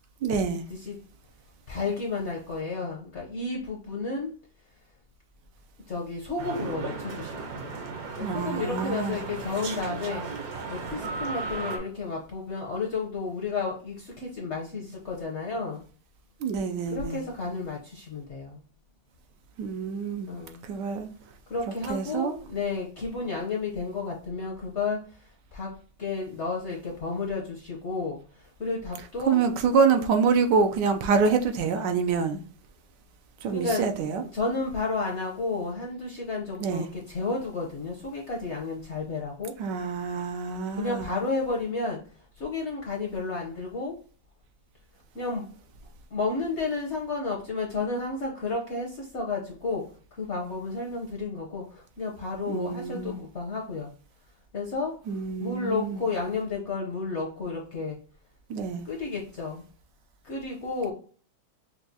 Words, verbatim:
네. 뜻이 달기만 할 거예요. 그러니까 이 부분은 저기 소금으로 맞춰주시면 돼요. 소금 이렇게 나서 이렇게 저은 다음에 스푼 같은 걸 이렇게 맛보면 어느 정도 우리가 익숙해진 맛이 있을 거잖아요. 네네. 그렇게 해서 간을 맞추시면 돼요. 음, 어. 그걸 그렇게, 그렇게 하고, 해서 네, 기본 양념이 된 것 같으면 그걸 닭에 넣어서 이렇게 버무려 주시고, 그리고 닭도 그러면 그거는 버무리고 그냥 바로 해도 돼요? 아니면 좀 그러니까 있어야 돼요? 저는 바로 안 하고 한두 시간 정도 네. 이렇게 재워두거든요. 속에까지 양념 잘 배라고. 아. 그냥 바로 해버리면 속에는 간이 별로 안 들고 그냥 먹는 데는 상관은 없지만 저는 항상 그렇게 했었어가지고 그 방법을 설명드린 거고 그냥 바로 음. 하셔도 무방하고요. 그래서 음. 물 넣고 양념된 걸 물 넣고 이렇게 네. 끓이겠죠. 끓이고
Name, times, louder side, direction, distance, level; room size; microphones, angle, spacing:
voice 1, 0.2-0.6 8.2-9.2 16.4-17.2 19.6-20.3 20.6-21.1 21.9-22.4 29.3-32.4 33.4-34.2 36.6-36.9 39.6-41.1 52.5-53.2 55.1-56.0 58.5-58.8, right 5 dB, 75° right, 1.2 m, -26 dB
voice 2, 1.7-4.3 5.9-7.7 8.2-10.2 10.7-15.8 16.9-18.6 20.3-20.6 21.5-25.0 25.5-25.7 26.0-28.2 28.6-29.4 33.5-33.9 34.3-39.5 40.7-42.0 42.4-44.0 45.1-45.5 46.1-49.8 50.1-53.9 54.5-54.9 55.4-58.0 58.8-59.6 60.2-60.9, left 3 dB, 55° left, 0.8 m, -32 dB
sound 1, 6.4-11.8, right 4 dB, 60° right, 1.2 m, -35 dB
5.8 x 2.3 x 2.7 m
omnidirectional pair, 2.0 m